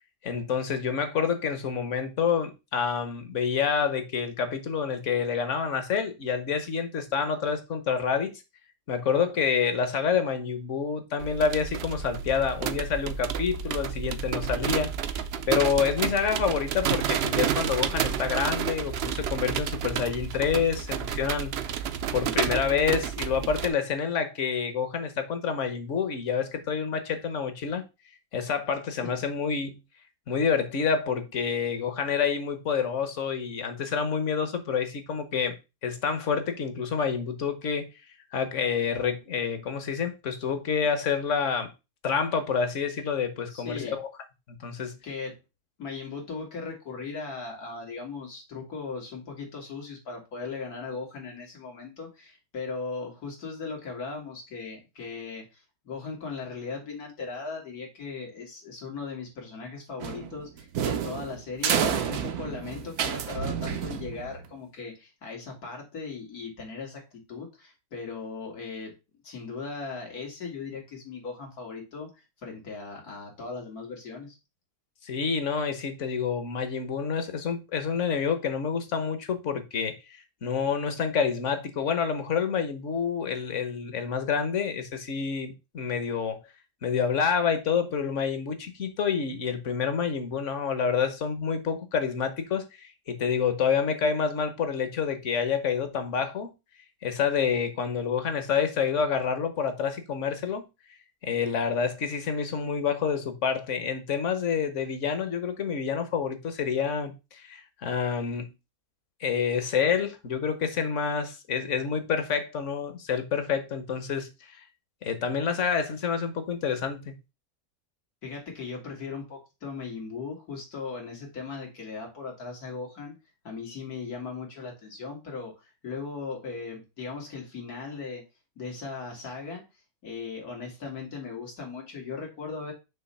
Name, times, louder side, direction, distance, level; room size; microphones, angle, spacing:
voice 1, 0.2-8.4 8.9-21.5 22.1-27.8 28.3-29.8 30.3-35.6 35.8-37.9 38.3-41.7 42.0-44.1 44.6-44.9 75.0-86.4 86.8-96.5 97.0-100.6 101.2-108.5 109.2-114.6 115.0-117.1, left 6 dB, 55° left, 1.3 m, -28 dB
sound 1, 11.2-23.7, right 8 dB, 65° right, 0.6 m, -30 dB
voice 2, 43.5-43.9 45.0-45.3 45.8-68.9 69.2-74.4 118.2-123.1 123.4-128.2 128.6-129.6 130.0-132.7, left 4 dB, 90° left, 2.5 m, -38 dB
sound 2, 60.0-64.5, right 7 dB, 85° right, 1.3 m, -29 dB
6.1 x 3.1 x 5.4 m
omnidirectional pair, 1.6 m